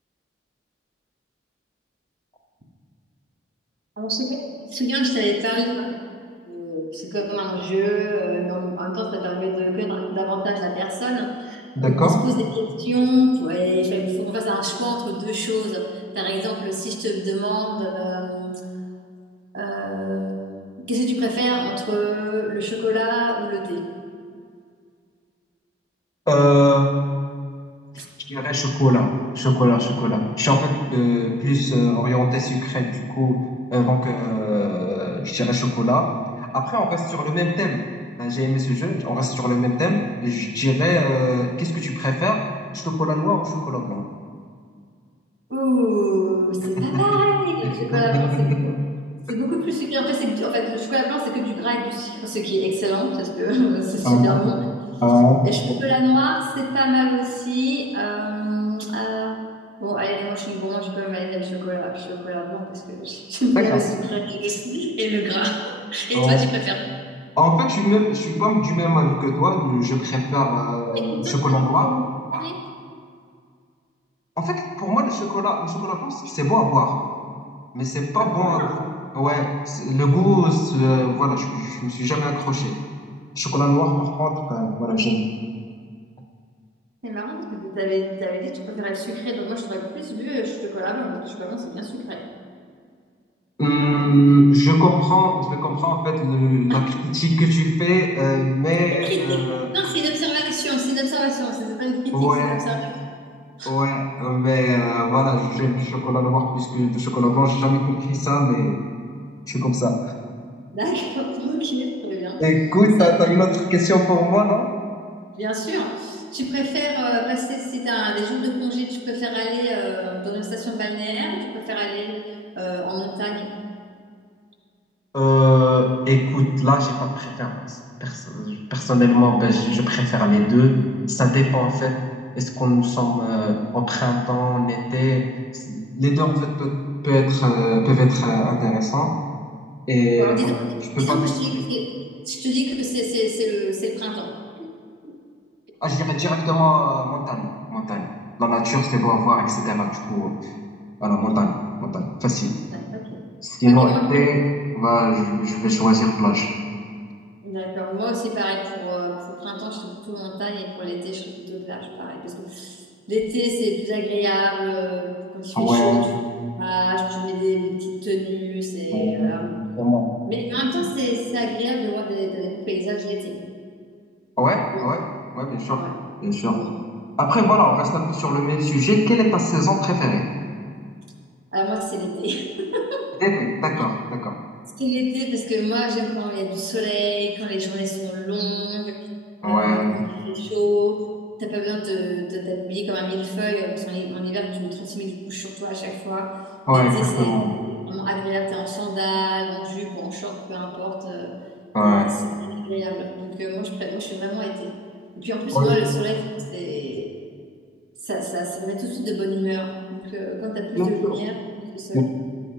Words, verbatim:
Alors, ce que- souvent, je télécharge, euh, c'est comme un jeu, euh, mais en même temps, ça permet de connaître davantage la personne. Donc, on se D'accord? pose des questions, pour- et il faut qu'on fasse un choix entre deux choses. Par exemple, si je te demande, euh, euh, qu'est-ce que tu préfères entre le chocolat ou le thé? Euh, je dirais chocolat. Chocolat, chocolat. Je suis en fait euh, plus euh, orienté sucré, du coup, euh, donc euh, je dirais chocolat. Après, on reste sur le même thème. Ben, j'ai aimé ce jeu, on reste sur le même thème. Je dirais, euh, qu'est-ce que tu préfères? Chocolat noir ou chocolat blanc? Ouh, c'est pas pareil. Le chocolat blanc, c'est beaucoup, c'est beaucoup plus sucré. En fait, c'est que- en fait, le chocolat blanc, c'est que du gras et du sucre, ce qui est excellent parce que c'est super bon. Ah, Et ah. chocolat noir, c'est pas mal aussi. Euh, euh, bon, allez, moi je suis bon, je peux me mettre le chocolat, chocolat blanc parce que j'aime bien le D'accord. sucré et le, et le gras. Et toi, tu En, préfères quoi? en fait, je suis même, je suis pas du même avis que toi. Je préfère euh, Et le toi, chocolat t'aimes noir. t'aimes sucré? En fait, pour moi, le chocolat, le chocolat blanc, c'est c'est bon à boire, mais c'est pas bon à goûter. Ouais, c'est- le goût, c'est, euh, voilà, je, je me suis jamais accroché. Chocolat noir, par contre, ben, voilà, j'aime. C'est marrant parce que t'avais, t'avais dit que tu préférais le sucré, donc moi je t'aurais plus vu le chocolat blanc parce que le chocolat blanc c'est bien sucré. Hum, je comprends, je comprends en fait le- la critique que tu fais, euh, Une mais critique. euh, Non, c'est une observation, c'est une observation, c'est c'est pas une critique, c'est une ouais, observation. ouais, euh, mais euh, voilà, j'aime du chocolat noir plus que du chocolat blanc. J'ai jamais compris ça, mais c'est comme ça. D'accord, ok, très bien. Écoute, Ça t'as, t'as une autre question pour moi, non? Bien sûr. Tu préfères euh, passer, si tu as des jours de congé, tu préfères aller euh, dans une station balnéaire ou tu préfères aller euh, en montagne? Euh, écoute, là, j'ai pas de préférence. Perso- personnellement, ben, je, je préfère les deux. Ça dépend, en fait. Est-ce qu'on nous sommes euh, en printemps, en été? C'est- Les deux, en fait, peut, peut être, euh, peuvent être euh, intéressants. Et Bon, alors, euh, disons, voilà, je peux pas disons que je te dis que décider. c'est, je te dis que c'est c'est- c'est le, c'est le printemps. Ah, je dirais directement euh, montagne. Montagne. La nature, c'est beau à voir, et cetera. Du coup, euh, voilà, montagne. Montagne. Facile. Ouais, ok. Ok, Sinon, moi, je- été, bah, je, je vais choisir plage. d'accord. Moi aussi, pareil, pour, euh, pour le printemps, je serais plutôt montagne et pour l'été, je serais plutôt plage, pareil. Parce que l'été, c'est plus agréable. euh, Quand il fait chaud, Ouais, tu fais la plage, tu mets des, des petites tenues, c'est, euh, voilà. exactement. Mais en même temps, c'est c'est agréable de voir des, des beaux paysages l'été. Ouais, Mm. ouais, ouais, bien sûr, Ouais. bien sûr. Mm. Après, voilà, on reste un peu sur le même sujet. Quelle est ta saison préférée? Alors moi, c'est l'été. L'été, d'accord, d'accord. C'est l'été parce que moi, j'aime quand il y a du soleil, quand les journées sont longues, euh, quand Ouais, il fait chaud. T'as pas besoin de te- de t'habiller comme un millefeuille parce qu'en hi- en hiver, tu mets trente-six mille couches sur toi à chaque fois. ouais, L'été, c'est exactement. vraiment agréable. T'es en sandales, en jupe, en short, peu importe. euh, et Ouais. c'est très agréable. Donc euh, moi, je, pré- moi, je suis vraiment été. Et puis en plus, moi, Ouais, le soleil, c'est ça, ça, ça met tout de suite de bonne humeur. Donc euh, quand t'as plus bien de sûr. lumière, plus de soleil.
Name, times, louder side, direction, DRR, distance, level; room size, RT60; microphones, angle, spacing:
voice 1, 4.0-6.0 6.4-12.4 12.8-18.6 19.5-23.8 28.0-28.1 45.5-48.7 49.3-54.6 55.4-59.3 59.8-66.8 70.9-72.0 72.3-72.6 78.2-78.7 87.0-92.2 93.8-94.1 96.7-96.9 98.9-99.4 99.7-102.7 103.6-103.7 110.7-112.4 113.0-113.3 115.4-122.1 122.5-123.5 140.2-140.6 141.0-141.8 142.3-144.7 145.0-145.1 152.7-153.0 153.6-154.0 157.4-162.8 163.1-166.0 166.6-169.5 170.2-173.4 174.7-174.9 175.7-176.0 176.5-176.7 181.5-183.0 184.8-188.9 189.4-190.0 190.3-191.0 191.4-196.3 196.7-197.3 197.7-201.3 201.8-202.1 202.4-204.7 205.2-206.2 206.5-207.1 208.1-212.0, equal, 65° right, 0 dB, 1.7 m, -25 dB
voice 2, 11.8-12.2 26.3-26.9 28.3-33.4 33.7-36.1 36.5-37.8 38.2-42.4 42.7-44.1 47.1-47.2 47.6-48.6 54.0-54.4 55.0-55.5 63.6-63.8 66.1-66.5 67.4-71.9 74.4-77.0 77.7-78.8 79.1-82.7 83.4-85.2 93.6-99.7 102.1-102.6 103.7-108.8 109.5-110.0 112.4-114.7 125.1-132.0 132.3-135.3 135.7-136.8 137.0-139.1 139.9-140.4 141.0-141.3 145.8-148.1 148.4-150.5 151.0-152.5 153.4-154.5 154.7-156.5 165.5-166.1 168.9-170.1 174.4-175.0 175.3-175.9 176.2-176.6 177.2-180.3 183.2-184.4 189.4-190.0 196.7-197.6 201.7-202.2 205.5-205.8 210.8-211.2 211.9-212.0, left 1 dB, 20° left, 2 dB, 0.8 m, -20 dB
11.0 x 7.0 x 5.4 m, 2.1 s
head